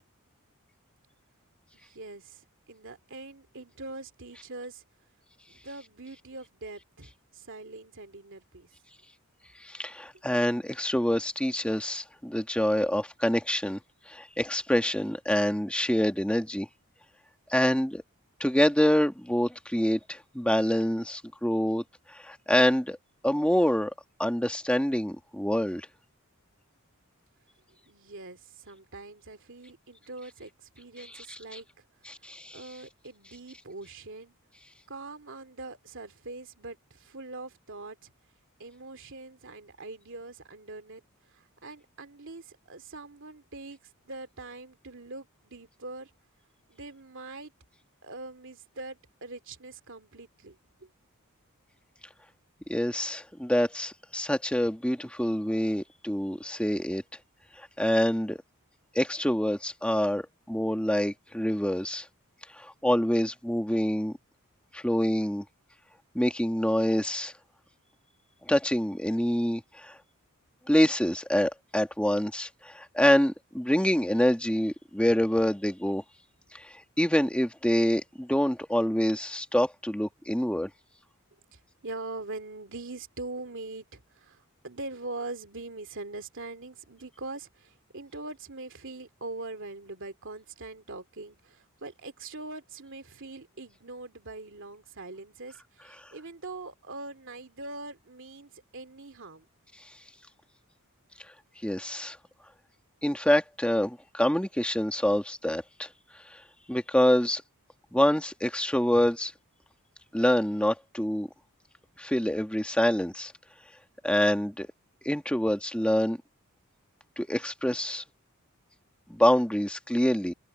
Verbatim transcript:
Yes, in the end, intros teach us the beauty of depth, silence, and inner peace. And extroverts teach us the joy of connection, expression, and shared energy. And together, both create balance, growth, and a more understanding world. Yes, sometimes I feel introverts experiences like uh, a deep ocean, calm on the surface but full of thoughts, emotions, and ideas underneath. And unless uh, someone takes the time to look deeper, they might uh, miss that richness completely. Yes, that's such a beautiful way to say it. And extroverts are more like rivers, always moving, flowing, making noise, touching many places at, at once, and bringing energy wherever they go, even if they don't always stop to look inward. Yeah, when these two meet, there was be misunderstandings because introverts may feel overwhelmed by constant talking while extroverts may feel ignored by long silences even though uh, neither means any harm. Yes, in fact, uh, communication solves that because once extroverts learn not to fill every silence, and introverts learn to express boundaries clearly.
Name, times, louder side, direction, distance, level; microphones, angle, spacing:
voice 1, 1.7-4.8 5.5-8.7 27.9-31.7 32.5-34.3 34.9-38.1 38.6-43.8 44.0-46.1 46.7-47.5 48.0-50.9 81.5-99.5, right 2 dB, 60° right, 2.7 m, -42 dB
voice 2, 9.6-13.8 14.1-16.7 17.5-18.0 18.4-23.0 23.2-23.9 24.2-25.9 32.1-32.6 52.7-57.0 57.6-58.4 59.0-62.1 62.6-64.2 64.7-65.4 66.2-67.3 68.5-70.0 70.7-76.0 76.5-80.7 101.6-102.2 103.0-105.9 106.3-106.4 106.7-107.4 107.9-109.3 110.1-111.3 112.0-113.3 114.0-114.7 115.0-116.2 117.2-118.0 119.1-120.3, equal, 5° left, 1.6 m, -26 dB
head